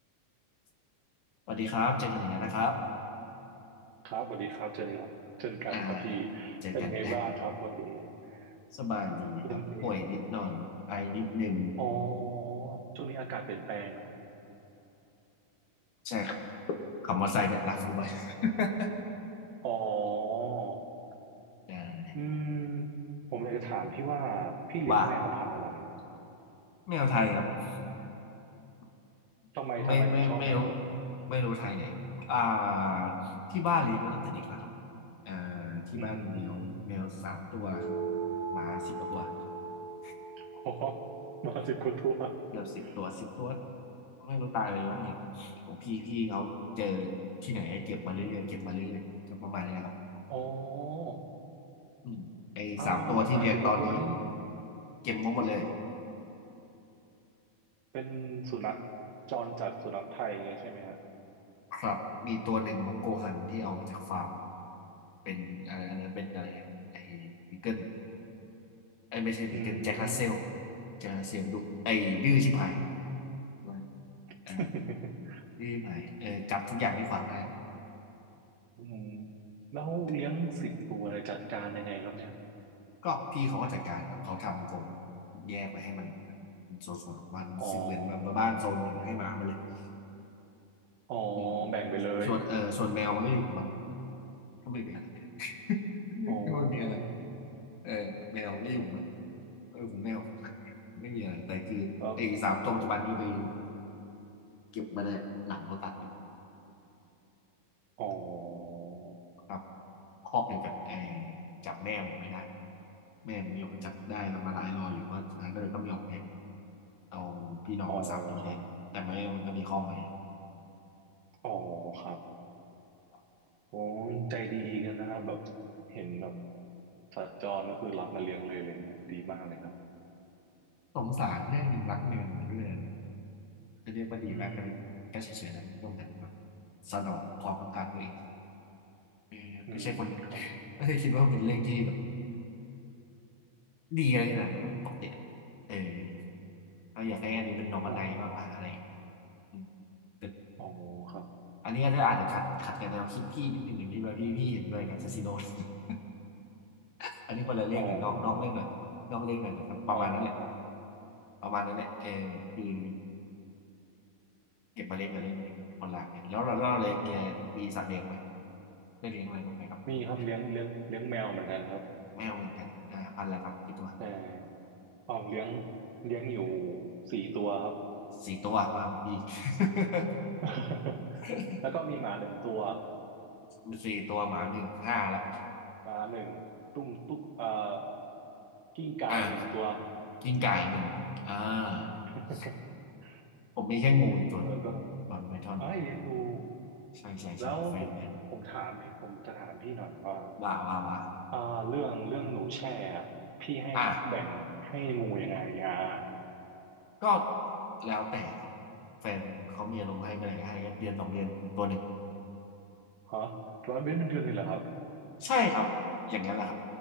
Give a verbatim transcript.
สวัสดีครับเจอกันอีกแล้วนะครับครับสวัสดีครับเช่นเช่นกันอ่าครับพี่เจอเป็นไงกันอีกแล้วบ้างครับวันนี้สบายดีคช่วงนี้รับป่วยนิดหน่อยไอนิดหนึ่งอ๋อช่วงนี้อากาศเปลี่ยนแปลงเนาะใช่ครับขับมอเตอร์ไซค์เนี่ยลากฟูไป อ๋อ ใช่อืมผมอยากจะถามพี่ว่าพี่เลี้ยงว่าแมวพันธุ์อะไรแมวไทยครับทำไมไม่ทำไมถึงชอบไม่ไม่รู้แมวไม่รู้ไทยไหนอ่าที่บ้านเลี้ยงมาตั้งแต่เด็กแล้วครับอ่าที่อืบ้านมีแมวแมมวสามตัวหมาสิบกว่าตัวอ๋อมาสิบกว่าตัวเกือบสิบตัวสิบตัวไม่รู้ตายเลยว่าไงของพี่พี่เขาเจอที่ไหนเก็บมาเรื่อยๆเก็บมาเรื่อยๆก็ประมาณนี้ครับ อ๋ออืมไอ้อ่าสามตัวที่เรียหมายถึงว่านตอนนี้เก็บงบหมดเลยเป็นสุนัขจรจัดสุนัขไทยอย่างเงี้ยใช่ไหมฮะครับมีตัวหนึ่งของโกฮันที่เอามาจากฟาร์มเป็นอะไรอันนั้นเป็นอะไรไอ้วิกเกิลไอ้ไม่ใช่วิกอืเกิลแจ็ครัสเซลม แจ็ครัสเซลดุไอ้ดื้อชิบหายเออดื้อชิบหายเออจับทุกอย่างที่ขวางหน้าอืมแล้วเลี้ยงสิบตัวเลยจัดการยังไงครับเนี่ยก็พี่เขาก็จัดการครับเขาทำกรงแยกไว้ให้มันโซนๆวันอ๋อสิบเหมือนแบบบ้านโซนหนึ่งให้หมาไปเลยอ๋ออืมแบ่งไปเลยส่วนเออส่วนแมวมันก็อยู่แบบก็ไม่เป็นไร อ๋อ ไม่มีอะไร เออแมวไม่อยู่นะเออผมแมวไม่มีอะไรแต่คือแล้วไอ้สามตรงปัจจุบันนี้ไปเก็บมาได้หลังเขาตัดอยู่อ๋อครับครอบเดียวกันไอ้จับแม่ผมไม่ได้แม่ผมยอมจับได้มันมาหลายรอยอยู่เพราะฉะนั้นก็เลยต้องยอมแพ้เอาพี่น้องอ๋มาสามตัวแทนอแต่ไม่มันก็มีข้อใหม่อ๋อครับโอ้ใจดีกันนะครับแบบเห็นแบบสัตว์จรก็คือรับมาเลี้ยงเลยอะไรเงี้ยดีมากเลยครับสงสารแม่งรักแมวด้วยจะเรียกว่าดีอืมากก็ก็เฉยๆนะต้องแต่แบบสนองความต้องการตัวเองเอออืมไม่ใช่คนครับไม่ได้คิดว่าเป็นเรื่องที่แบบ ดีอะไรขนาดนั้นปกติเออเราอยากให้อันนี้เป็น อ๋อ normalize มากกว่าอะไรอย่างเงี้ยอืมแต่อ๋อครับอันนี้ก็อาจจะขัดขัดกับแนวคิดพี่นิดนึงอย่างที่ว่าพี่พี่เห็นด้วยกับซาซิโดอันนี้คนละเรื่อ๋อองกันนอกนอกเรื่องหน่อยนอกเรื่องหน่อยนะครับปอ๋อระมาณนั้นแหละประมาณนั้นแหละเออคือเก็บมาเล่นมาเล่นคนละกันแล้วเราเราเลยเนี่ยมีสัตว์เลี้ยงไหมได้เลี้ยงอะไรบ้างไหมครับมีครับเลี้ยงเลี้ยงเลี้ยงแมวเหมือนกันครับแมวเหมือนกันอ่าพันธุ์อะไรครับกี่ตัวแต่อ๋อเลี้ยงเลี้ยงอยู่สี่ตัวครับ สี่ตัวมาดี แล้วก็มีหมาหนึ่งตัว สี่ตัวหมาหนึ่งห้าแล้วหมาหนึ่งตุ้มตุ๊กเอ่อกิ้งก่าอ่าอีกหนึ่งตัว กิ้งก่าอีกหนึ่งอ่า ผมมีแค่งูอีกตัวแล้วก็บอลไพทอนไอ้เลี้ยงดูใช่ใช่ใช่แล้วแฟนเนี่ยผมถามผมจะถามพี่หน่อยว่าว่าว่าว่าอ่าเรื่องเรื่องหนูแช่อะพี่ให้อ่ะแบ่งให้งูยังไงอาหารก็แล้วแต่ครับแฟนเขามีอารมณ์ให้ไปไหนก็ให้เดือนสองเดือนตัวหนึ่งฮะร้อยเบสเป็นเดือนเลยเหรอครับใช่ครับอย่างนั้นแหละครับ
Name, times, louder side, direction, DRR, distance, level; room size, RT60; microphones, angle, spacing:
voice 1, 1.5-2.8 5.7-6.2 6.6-7.2 8.8-11.7 16.1-16.4 16.7-18.9 21.7-22.1 24.8-25.1 26.9-27.8 29.8-30.7 31.3-31.9 32.3-34.7 35.3-37.9 38.5-39.3 40.0-40.1 42.5-43.6 44.2-47.1 47.4-49.0 49.3-49.9 52.0-54.0 55.0-55.7 61.7-64.4 65.3-66.6 66.9-67.3 67.6-67.9 69.1-70.4 71.0-72.8 73.6-73.9 74.5-74.7 75.6-77.5 83.0-84.9 85.3-86.2 86.7-89.6 91.4-91.7 92.2-93.7 94.7-95.1 95.4-95.8 96.1-97.0 97.8-99.0 99.7-100.5 101.0-101.9 102.2-103.5 104.7-106.1 109.5-109.6 110.2-112.5 113.2-116.2 117.1-118.6 118.9-120.1 130.9-132.9 133.9-134.9 135.1-136.3 136.9-138.1 139.3-141.9 143.9-145.1 145.7-146.1 147.0-148.8 149.5-149.7 150.2-150.3 151.6-156.0 157.0-158.7 159.1-160.3 161.4-163.0 164.8-165.5 165.8-168.2 169.0-169.7 172.2-173.5 173.8-173.9 178.2-180.1 181.2-181.6 183.6-185.4 189.1-189.3 190.2-190.9 191.2-192.0 193.6-194.5 195.1-195.7 197.0-198.1 200.4-201.1 203.7-204.0 207.0-207.3 207.8-208.4 209.0-211.8 215.2-215.7 216.1-216.5, left 4 dB, 65° left, 3 dB, 2.8 m, -33 dB
voice 2, 4.0-5.1 5.4-8.1 8.4-8.5 9.5-10.0 11.8-14.1 19.6-20.8 22.1-22.9 23.3-25.9 29.5-30.8 36.0-36.9 40.6-41.0 41.4-42.4 42.8-43.0 50.3-51.2 52.8-53.5 53.8-54.2 57.9-58.8 59.3-61.0 69.5-70.4 74.6-75.4 78.8-79.4 79.7-82.3 87.6-88.3 91.1-92.4 96.3-97.1 102.0-102.2 108.0-109.2 117.9-118.6 121.4-122.2 123.7-125.4 125.9-126.3 127.1-129.7 134.3-134.9 139.7-140.4 147.9-148.3 150.6-151.3 157.7-158.6 159.9-160.5 166.8-166.9 169.8-171.9 174.0-174.5 175.1-175.7 176.0-177.8 180.4-181.3 181.6-182.8 185.8-186.4 186.7-187.9 188.8-190.0 192.2-192.6 193.0-193.2 194.4-194.8 195.6-196.5 197.4-198.0 198.3-200.4 201.3-203.1 203.4-206.1 213.1-213.4 213.6-214.7, right 6 dB, 90° right, 4 dB, 3.3 m, -36 dB
sound 1, 37.7-42.5, right 4 dB, 70° right, 3.7 m, -39 dB
26.0 x 25.0 x 4.4 m, 2.9 s
omnidirectional pair, 4.1 m